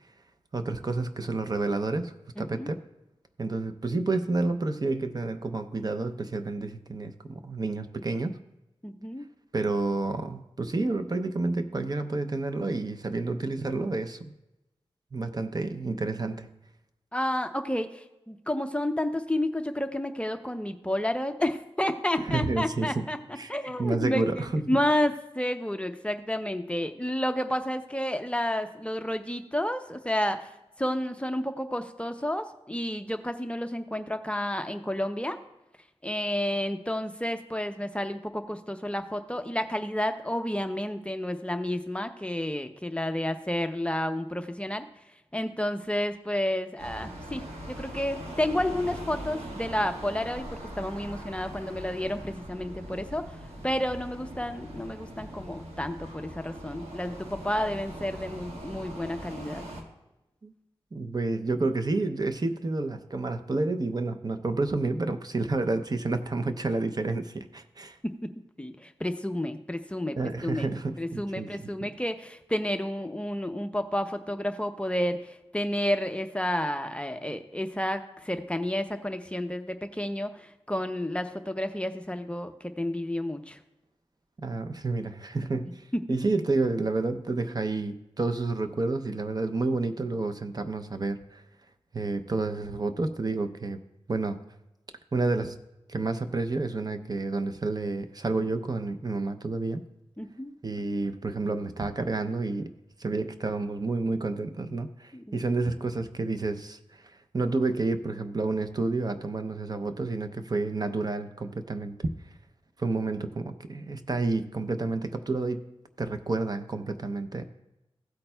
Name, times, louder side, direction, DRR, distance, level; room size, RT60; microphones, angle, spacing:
voice 1, 0.5-2.8 3.4-8.4 9.5-14.3 15.1-16.5 22.3-23.1 23.4-23.5 23.8-24.7 60.4-60.5 60.9-68.0 70.1-71.9 84.4-91.4 91.9-93.8 94.1-94.4 95.1-95.6 95.9-99.8 100.6-102.7 103.0-112.0 112.8-115.6 116.0-117.5, right 3 dB, 40° right, 8 dB, 0.6 m, -30 dB
voice 2, 2.4-2.7 8.8-9.3 17.1-23.2 23.5-30.5 30.8-35.4 36.0-44.9 45.3-53.2 53.6-59.6 68.0-68.1 68.6-70.2 70.4-70.6 71.0-83.6 85.9-86.0 100.2-100.5 105.1-105.4, left 1 dB, 10° left, 7 dB, 0.5 m, -30 dB
sound 1, 46.8-59.8, right 1 dB, 80° right, 1.6 m, -41 dB
15.5 x 8.6 x 2.2 m, 0.96 s
wide cardioid pair, 95°, 11 cm